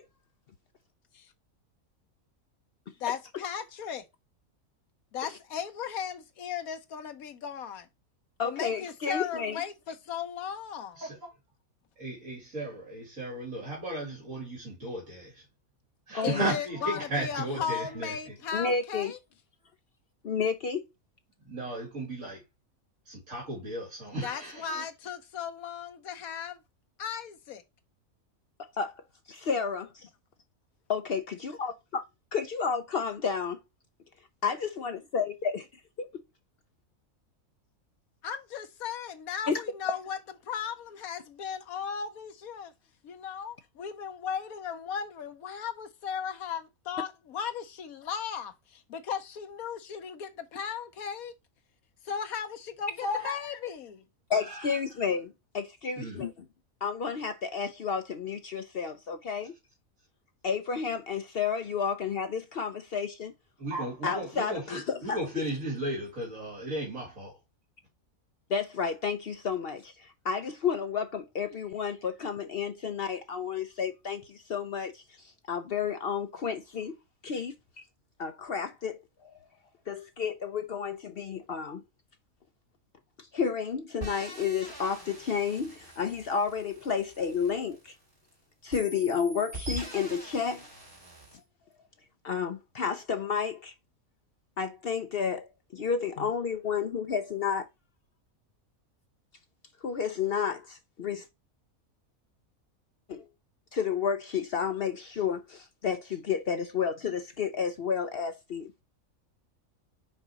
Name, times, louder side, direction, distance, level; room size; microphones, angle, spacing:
voice 1, 3.0-4.1 5.1-7.9 8.4-11.0 16.2-19.2 24.2-26.6 27.0-27.6 38.2-40.2 40.4-42.7 43.0-51.3 52.0-54.0, left 7 dB, 80° left, 1.4 m, -36 dB
voice 2, 8.4-9.6 16.1-16.5 18.5-19.1 20.2-20.9 28.8-29.9 30.9-32.0 32.3-33.6 34.4-35.6 36.0-36.1 39.5-39.6 54.3-56.3 56.8-59.5 60.4-63.3 64.0-65.2 68.5-77.0 77.2-77.8 78.2-79.3 79.9-81.8 83.2-88.0 88.6-90.7 91.3-91.4 92.2-93.7 94.6-97.7 99.8-101.3 103.1-103.3 103.7-108.7, left 6 dB, 55° left, 0.7 m, -31 dB
voice 3, 11.0-11.3 12.0-15.4 16.1-18.4 21.4-22.4 23.1-24.9 53.0-53.4 54.3-54.8 56.0-56.2 63.6-67.3, right 1 dB, 65° right, 2.9 m, -35 dB
sound 1, 84.0-88.3 88.7-91.4, right 2 dB, 40° right, 4.1 m, -43 dB
5.3 x 4.9 x 4.1 m
omnidirectional pair, 1.5 m